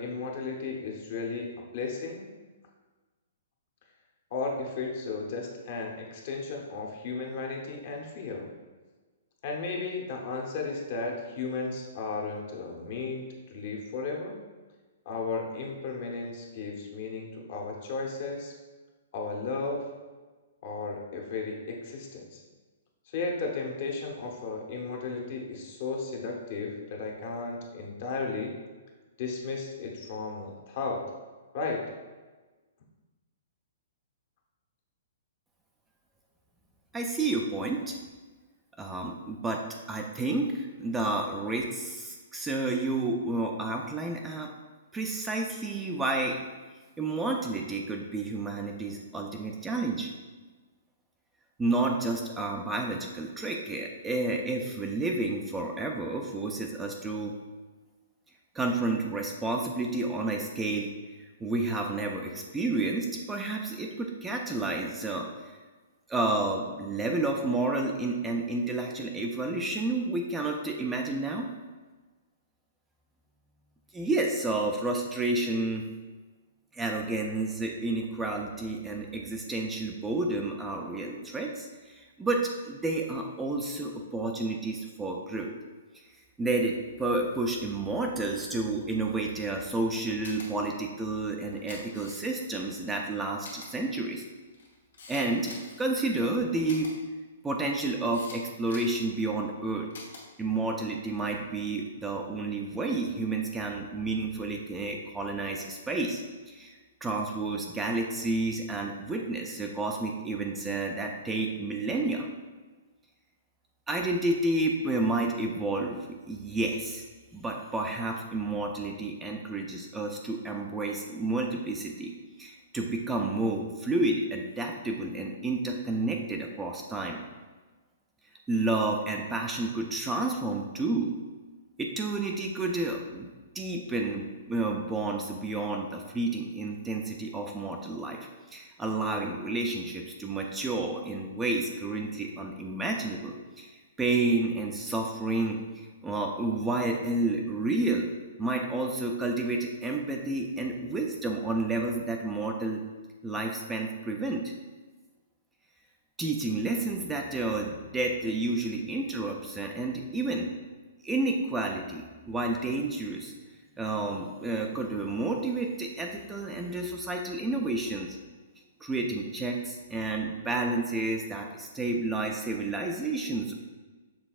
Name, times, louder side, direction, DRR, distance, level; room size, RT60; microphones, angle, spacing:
voice 1, 0.0-2.3 4.3-8.5 9.4-14.4 15.1-18.5 19.1-19.9 20.6-22.4 23.1-28.6 29.2-31.1 31.5-31.8, left 4 dB, 50° left, 0 dB, 0.9 m, -34 dB
voice 2, 36.9-38.0 38.8-39.6 39.9-44.5 44.9-46.4 47.0-50.1 51.6-57.3 58.5-60.9 61.4-65.5 66.1-71.5 73.9-75.8 76.7-85.5 85.9-86.0 86.4-94.2 95.1-95.5 95.8-96.9 97.4-99.9 100.4-112.3 113.9-117.1 117.3-122.1 122.4-127.2 128.5-131.1 131.8-133.3 133.5-148.1 148.4-152.8 153.2-154.5 156.2-160.5 161.0-163.3 163.8-168.2 168.8-173.5, right 2 dB, 10° right, 1 dB, 0.3 m, -30 dB
Camera, 90.2-90.5 91.5-92.4 92.9-93.0 93.4-93.7 94.4-95.8 96.7-96.9 97.7-98.4 98.7-99.1 99.9-100.2 101.1-101.4, left 3 dB, 85° left, 1.2 m, -45 dB
6.1 x 3.3 x 2.4 m, 1.3 s
hypercardioid pair, 150°, 0 cm